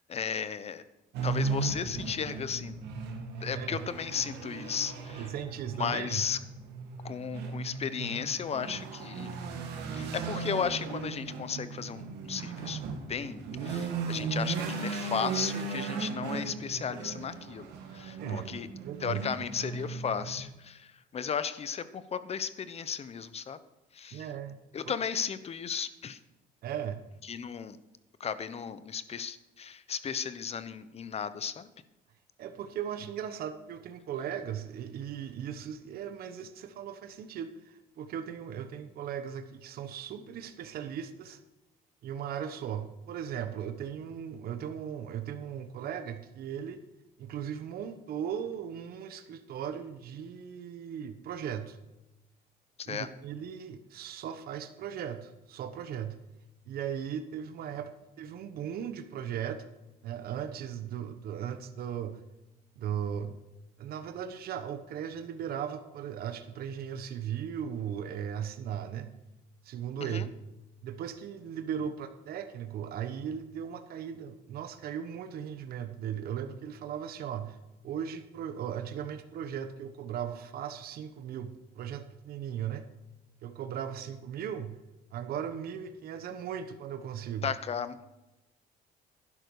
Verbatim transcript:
É, talvez você se enxerga assim. É porque eu também sinto isso. Você sente isso, mas com, com experiência eu acho que... É porque eu acho que quando a gente consegue fazer um, um serviço bem, a gente acha que aquilo é fácil, que a gente não é especialista naquilo. Porque teoricamente seria fácil. Mas eu acho que isso é por conta da experiência mesmo, sabe? É. Eu também sinto isso. É. Que não, eu acabei não espe especializando em, em nada, sabe? É porque eu acho engraçado, porque eu tenho colegas, e, e isso, é, mas isso que você falou faz sentido, porque eu tenho, eu tenho colegas aqui que são super especialistas em uma área só. Por exemplo, eu tenho um, eu tenho um, eu tenho um colega que ele, inclusive, montou um escritório de projeto. Certo. Ele só faz projeto, só projeto. E aí teve uma época que teve um boom de projeto, né, antes do, do antes do Do, na verdade, já, o C R E A já liberava, acho que para engenheiro civil é, assinar, né? Segundo uhum. ele. Depois que liberou para técnico, aí ele deu uma caída. Nossa, caiu muito o rendimento dele. Eu lembro que ele falava assim, ó, hoje, pro, antigamente, projeto que eu cobrava fácil cinco mil, projeto pequenininho, né? Eu cobrava cinco mil, agora mil e quinhentos é muito quando eu consigo. Tá caro.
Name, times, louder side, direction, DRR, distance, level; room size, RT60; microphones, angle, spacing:
voice 1, 0.1-0.8 1.2-2.8 3.4-5.3 5.8-6.4 7.0-9.4 9.9-18.7 19.0-23.6 23.9-24.3 24.7-26.2 27.2-27.8 28.2-31.7 52.8-53.1 70.0-70.3 87.4-88.0, left 7 dB, 40° left, 13 dB, 0.9 m, -35 dB
sound 1, 1.1-20.4, right 4 dB, 85° right, 2.1 m, -37 dB
voice 2, 5.2-6.2 18.2-18.5 18.8-19.2 24.1-24.6 24.8-24.9 26.6-27.0 32.4-41.4 42.0-46.8 47.2-51.8 52.9-56.2 56.7-57.9 58.2-59.6 60.0-62.2 62.8-63.4 63.8-69.1 69.6-70.3 70.8-77.6 77.8-82.9 83.4-84.8 85.1-87.5, right 9 dB, 65° right, 9 dB, 1.1 m, -37 dB
11.5 x 11.0 x 4.8 m, 0.99 s
cardioid pair, 110°, 17 cm